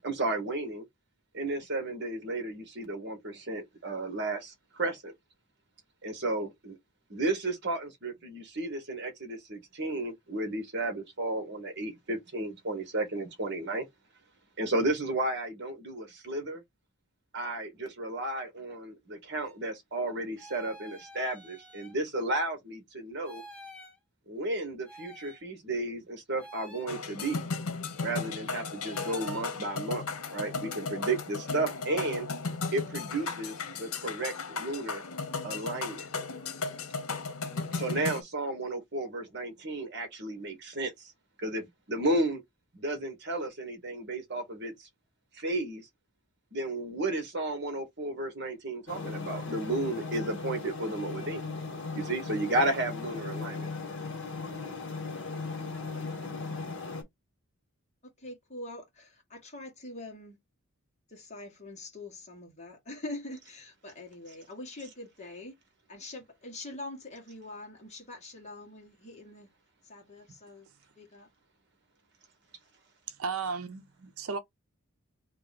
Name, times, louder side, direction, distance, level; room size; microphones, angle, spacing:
voice 1, 0.0-0.8 1.3-5.1 6.0-6.8 7.1-13.9 14.6-16.6 17.3-23.4 24.3-27.4 28.0-30.0 30.3-32.3 32.7-35.0 35.4-36.1 37.8-41.1 41.4-42.4 42.7-44.9 45.3-45.9 46.5-51.4 51.9-53.7, right 2 dB, 50° right, 1.4 m, -33 dB
sound 1, 19.4-19.5 20.4-22.0 23.2-24.0 24.8-25.4 26.4-26.9 28.9-29.5, right 1 dB, 5° left, 1.6 m, -48 dB
sound 2, 26.9-38.2, left 4 dB, 85° left, 1.0 m, -36 dB
sound 3, 48.9-57.0, left 4 dB, 55° left, 1.8 m, -37 dB
voice 2, 58.0-60.4 61.1-65.5 65.9-69.5 69.8-70.7 71.0-71.3, left 2 dB, 30° left, 1.6 m, -44 dB
voice 3, 73.1-74.4, right 5 dB, 75° right, 0.7 m, -35 dB
3.1 x 3.0 x 4.1 m
head